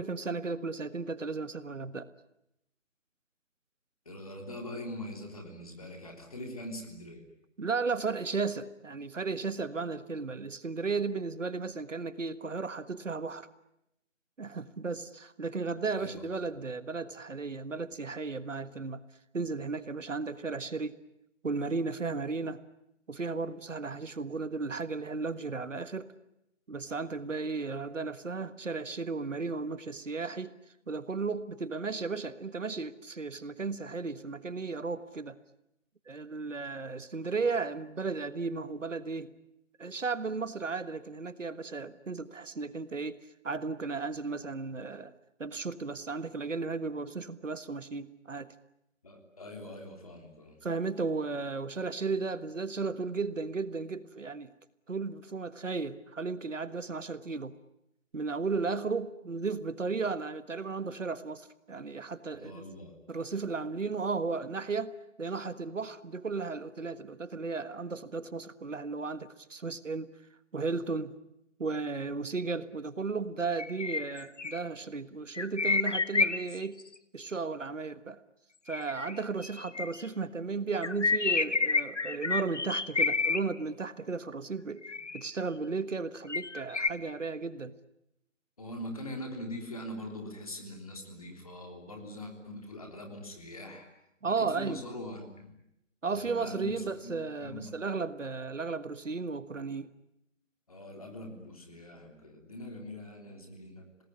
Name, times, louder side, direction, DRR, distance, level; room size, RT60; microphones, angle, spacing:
voice 1, 0.0-2.1 7.6-13.5 14.4-19.0 19.3-21.0 21.4-22.6 23.1-26.1 26.7-30.5 30.9-35.4 36.1-39.3 39.8-45.1 45.4-48.5 50.6-54.5 54.9-57.5 58.1-62.6 63.1-64.9 65.2-70.1 70.5-71.2 71.6-76.8 77.1-78.2 78.7-84.8 85.1-87.7 94.2-94.8 96.0-99.9, right 4 dB, 75° right, 14 dB, 1.6 m, -34 dB
voice 2, 4.0-7.2 15.9-16.2 49.0-50.6 62.3-63.0 88.6-93.9 94.2-95.5 96.0-97.9 100.7-103.9, left 1 dB, 30° left, 3 dB, 3.3 m, -43 dB
sound 1, 73.6-74.6 75.3-76.8 78.7-80.1 80.8-83.4 84.8-85.4 86.3-86.9, left 4 dB, 65° left, 1.5 m, -29 dB
28.0 x 19.0 x 9.5 m, 0.83 s
figure-of-eight pair, 180°, 38 cm